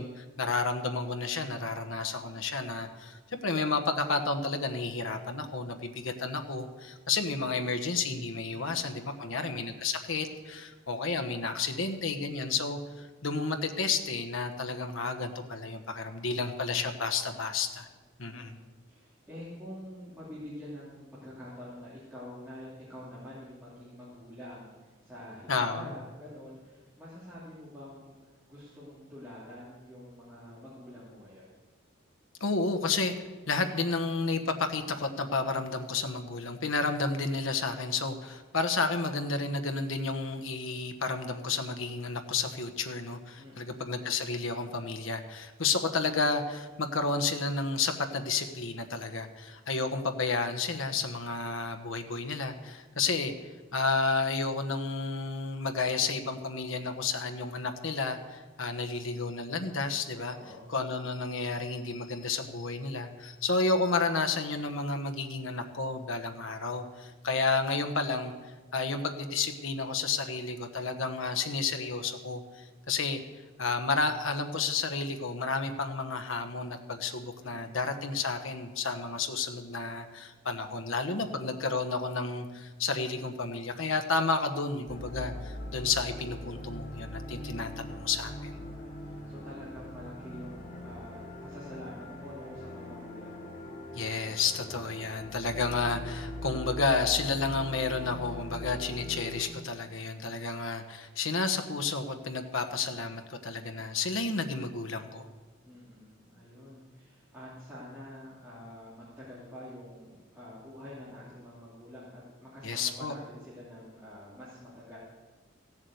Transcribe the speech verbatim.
nararamdaman ko na siya, nararanasan ko na siya na siyempre may mga pagkakataon talaga nahihirapan ako, napipigatan ako. Kasi may mga emergency hindi maiiwasan, 'di ba? Kunyari may nagkasakit o kaya may naaksidente, ganyan. So, do'n mo mate eh, na talagang, ah, ganito pala yung pakiram 'di lang pala siya basta-basta. Mm. Eh, kung mabibigyan ng pagkakataon na ikaw na ikaw naman yung maging magulang sa isang Oo. anak, gano'n, masasabi mo bang gusto mong tularan yung mga magulang mo ngayon? Oo, kasi lahat din ng naipapakita ko at napaparamdam ko sa magulang, pinaramdam din nila sa akin. So, para sa akin maganda rin na gano'n din yung iparamdam ko sa magiging anak ko sa future 'no, talaga Mm. 'pag nagkasarili akong pamilya. Gusto ko talaga magkaroon sila ng sapat na disiplina talaga. Ayokong pabayaan sila sa mga buhay-buhay nila kasi, ah, ayoko ng magaya sa ibang pamilya na kung saan yung anak nila, ah, naliligaw ng landas, 'di ba? Kung ano-ano nangyayaring hindi maganda sa buhay nila. So, ayoko maranasan 'yun ng mga magiging anak ko balang araw. Kaya ngayon pa lang, ah, yung pagdidisiplina ko sa sarili ko talagang, ah, sinerseryoso ko. Kasi, ah, mara alam ko sa sarili ko marami pang mga hamon at pagsubok na darating sa akin sa mga susunod na panahon. Lalo na 'pag nagkaroon ako ng sarili kong pamilya. Kaya tama ka dun, kumbaga dun sa ipinupunto mo 'yun at yung tinatanong mo sa'kin. So, talagang malaki yung, ah, pasasalamat mo 'no, sa mga magulang mo. Yes, totoo 'yan. Talagang, ah, kumbaga sila lang ang meron ako, kumbaga chine-cherish ko talaga 'yun. Talagang, ah, sinasapuso ko at pinagpapasalamat ko talaga na sila yung naging magulang ko. Mm, ayun. At sana, ah, magtagal pa yung, ah, buhay ng ating mga magulang at Yes makasama pa po. natin sila ng, ah, mas matagal.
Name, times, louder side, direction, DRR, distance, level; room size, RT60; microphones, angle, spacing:
voice 1, 0.0-17.9 18.2-18.6 25.5-25.9 32.4-33.1 33.5-53.3 53.7-60.4 60.7-68.3 68.7-73.2 73.6-88.5 93.9-105.3 112.6-113.1, left 4 dB, 75° left, 7 dB, 1.2 m, -31 dB
voice 2, 8.5-9.5 18.3-31.5 43.4-43.8 60.3-60.7 77.4-77.8 87.6-88.1 88.5-93.6 105.6-115.0, left 1 dB, 10° right, -10 dB, 2.8 m, -47 dB
sound 1, 84.9-99.4, left 1 dB, 45° left, 3.3 m, -42 dB
15.5 x 7.4 x 8.0 m, 1.3 s
head